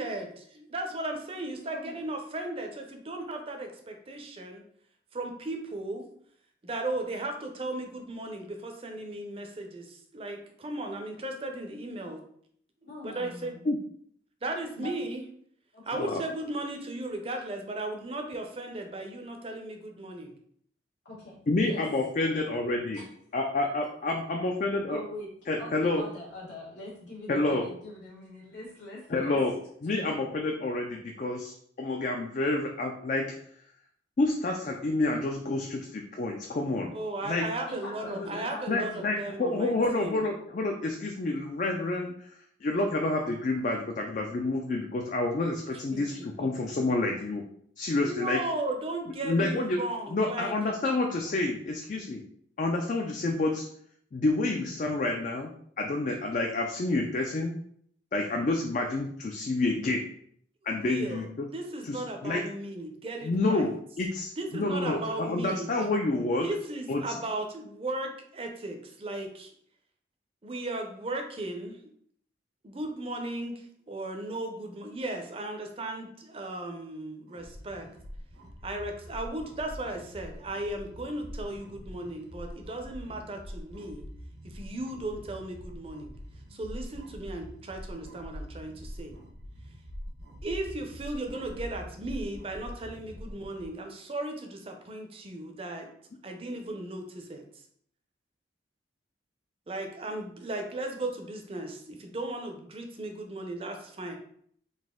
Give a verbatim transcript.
That's what I'm saying. You start getting offended. So if you don't have that expectation from people that, oh, they have to tell me good morning before sending me messages. Like, come on, I'm interested in the email. Oh. But I say, that is me. Okay. I would say good morning to you regardless, but I would not be offended by you not telling me good morning. Okay. Me, yes. I'm offended already. I, I, I, I'm, I'm offended. Oh, wait. Uh, okay, hello. Other, other. Let's give it hello. A minute. Give it a minute. Let's, let's hello. Let's... Me, I'm offended already because, oh my God, I'm very, very I'm like, who starts an email and just goes straight to the point? Come on. Oh, I, like, I have a lot of, I have a like, lot of like, them. Hold, hold on, hold on, hold on. Excuse me, Reverend. You're lucky I don't have the green badge, but I could have removed it because I was not expecting this to come from someone like you. Seriously, no, like, no, don't get like what you. Wrong. No, like, I understand what you're saying. Excuse me, I understand what you're saying, but the way you sound right now, I don't know. Like, I've seen you in person. Like, I'm just imagining to see you again, and then yeah, you, this is to, not about like, me. Get it? No, right. it's this is no, not no, about I understand me. Where you work. This is but... about work ethics. Like, we are working. Good morning or no good morning. Yes, I understand um, respect. I rex- I would. That's what I said. I am going to tell you good morning, but it doesn't matter to me if you don't tell me good morning. So listen to me and try to understand what I'm trying to say. If you feel you're going to get at me by not telling me good morning, I'm sorry to disappoint you that I didn't even notice it. Like, I'm like, let's go to business. If you don't want to greet me good morning, that's fine.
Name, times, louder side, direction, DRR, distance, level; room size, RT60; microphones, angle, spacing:
voice 1, 0.0-4.6 5.1-6.0 6.6-12.2 13.0-13.5 14.4-15.2 15.9-20.3 36.9-40.3 45.9-46.0 46.4-46.5 48.0-50.6 51.9-52.0 60.6-61.3 61.5-63.8 64.4-65.7 66.4-69.5 70.4-71.8 72.6-77.9 78.6-84.1 84.4-86.2 86.5-89.2 90.4-95.9 96.2-97.4 99.7-104.2, right 2 dB, 30° right, 4 dB, 0.5 m, -36 dB
voice 2, 1.6-1.9 12.8-13.6 14.8-14.9 15.7-16.1 21.0-21.8 22.9-23.0 24.7-25.3 25.6-29.4 30.0-30.2 37.7-39.3 39.6-39.8, left 2 dB, 80° left, -8 dB, 1.2 m, -44 dB
voice 3, 21.5-23.0 23.3-25.0 25.5-26.0 27.3-27.7 29.1-29.5 29.8-33.2 34.2-36.9 37.3-37.5 38.2-38.3 38.7-42.1 42.6-47.4 47.8-48.4 49.2-49.8 50.1-52.2 52.6-53.6 54.1-57.5 58.1-60.0 60.6-61.5 61.8-62.4 63.2-66.5 66.9-67.0, left 2 dB, 45° left, 2 dB, 0.4 m, -29 dB
saw brain, 77.3-93.7, equal, 75° right, 0.9 m, -44 dB
4.0 x 2.6 x 3.6 m, 0.65 s
head